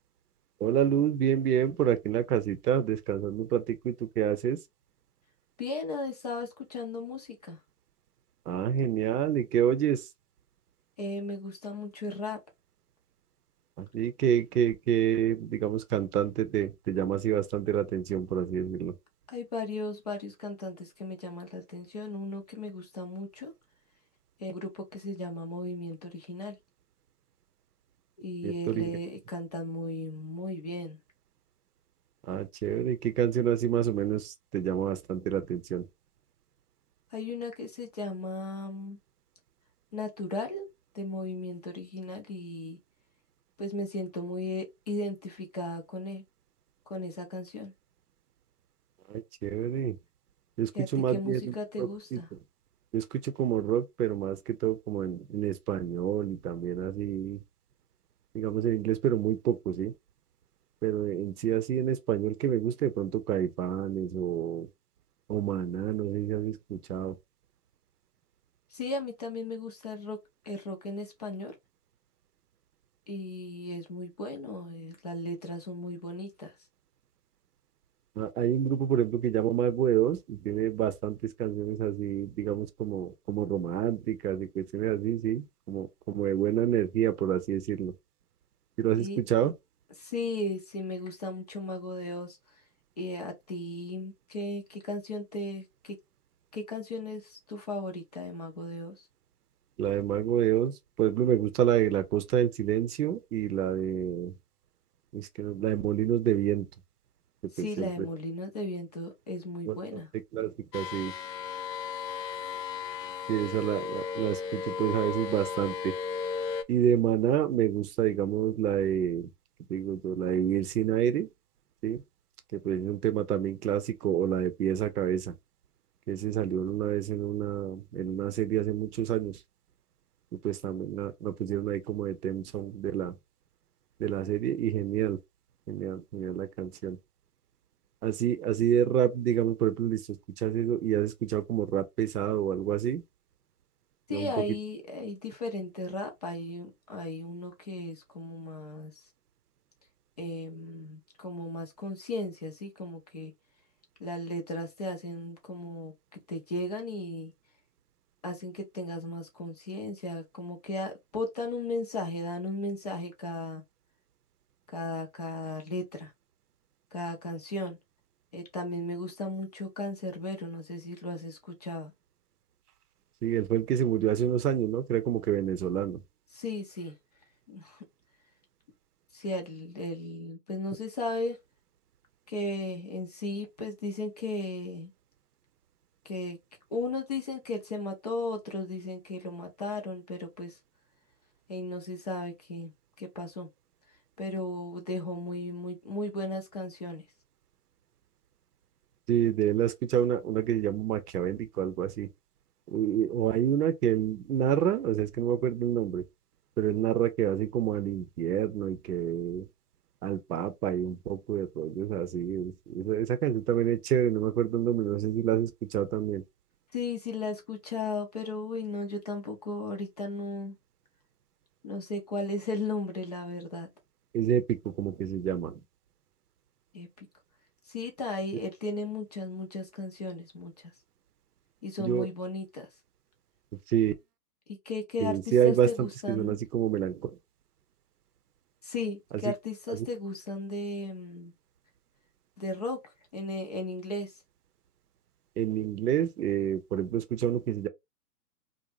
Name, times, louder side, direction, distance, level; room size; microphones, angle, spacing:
voice 1, 0.6-4.6 8.5-10.1 13.8-18.9 28.4-28.9 32.2-35.9 49.1-50.0 50.6-52.2 52.9-57.4 58.3-59.9 60.8-64.7 65.3-67.2 78.2-87.9 88.8-89.5 99.8-104.3 105.1-106.7 107.6-108.1 109.7-110.0 110.3-111.1 113.3-115.9 116.7-119.3 119.7-121.3 121.8-122.0 122.5-125.3 126.1-129.4 130.4-133.2 134.0-135.2 135.7-137.0 138.0-143.0 144.1-144.4 173.2-176.0 199.1-202.1 202.7-206.0 206.6-209.5 210.0-216.2 224.1-225.6 228.3-228.4 231.8-232.1 233.7-233.9 235.0-237.2 239.3-239.4 239.7-239.9 245.4-247.7, right 10 dB, 70° right, 0.7 m, -28 dB
voice 2, 5.6-7.6 11.0-12.4 19.3-23.5 24.4-26.6 28.2-31.0 37.1-39.0 39.9-40.7 40.9-42.8 43.6-46.2 46.9-47.7 50.7-52.3 68.7-70.2 70.4-71.5 73.1-76.5 89.0-89.2 90.0-92.4 93.0-96.0 96.5-99.1 107.5-110.1 144.1-149.0 150.2-153.3 154.0-157.3 158.2-163.6 164.7-166.1 166.9-167.8 168.3-171.9 176.3-176.9 177.5-177.9 179.1-181.4 182.3-184.9 186.1-186.4 186.7-190.6 191.5-192.7 193.0-193.5 194.2-197.1 216.7-220.5 221.6-223.7 226.7-227.1 227.7-230.7 231.6-232.7 234.5-235.2 235.4-236.4 238.6-241.3 242.4-242.8 243.1-244.2, left 2 dB, 30° left, 0.3 m, -36 dB
sound 1, 110.7-116.6, left 6 dB, 85° left, 0.7 m, -35 dB
2.6 x 2.1 x 2.9 m
hypercardioid pair, 130°, 48 cm